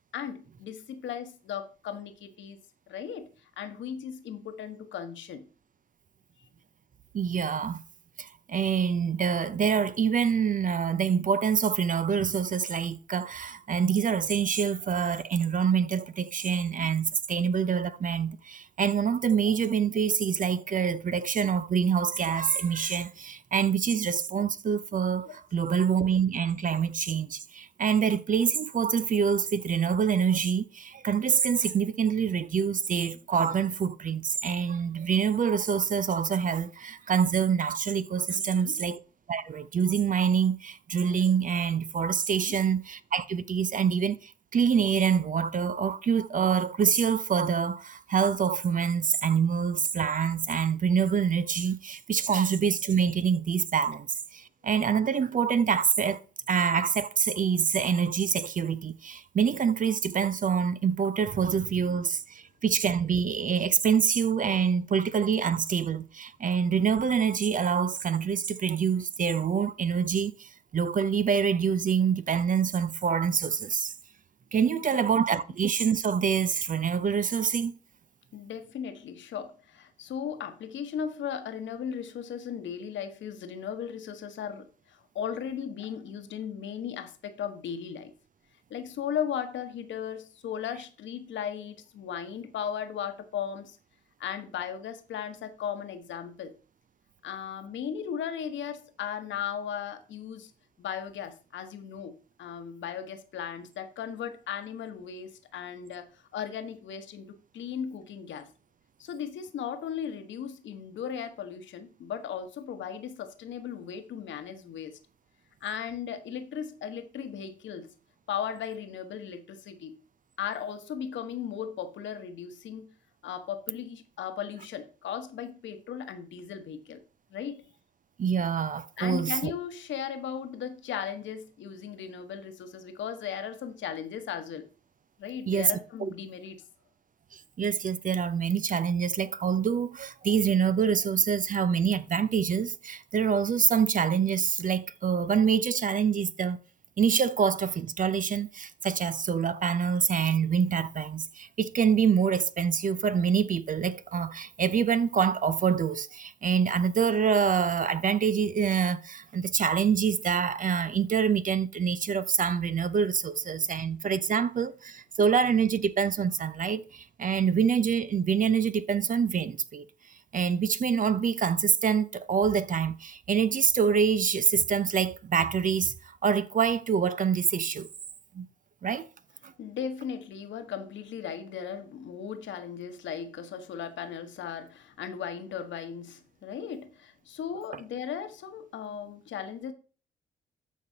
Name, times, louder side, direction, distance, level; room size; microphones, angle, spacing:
voice 1, 0.1-2.6 2.9-5.4 25.2-25.4 38.3-38.7 42.3-42.6 74.9-75.0 78.3-88.1 88.7-93.8 94.2-96.6 97.2-100.5 100.8-108.5 109.0-115.0 115.6-117.9 118.3-120.0 120.4-122.9 123.2-127.0 127.3-127.6 129.0-134.7 135.2-136.6 179.6-189.7, left 8 dB, 60° left, 1.2 m, -37 dB
voice 2, 7.1-7.8 8.2-39.0 39.3-56.2 56.5-73.9 74.5-77.8 128.2-129.5 135.5-135.7 136.0-136.1 137.3-146.6 147.0-169.8 170.3-177.9 178.3-178.5 178.8-179.1 179.4-179.5, right 7 dB, 40° right, 0.6 m, -26 dB
14.5 x 5.3 x 2.8 m
hypercardioid pair, 40°, 21 cm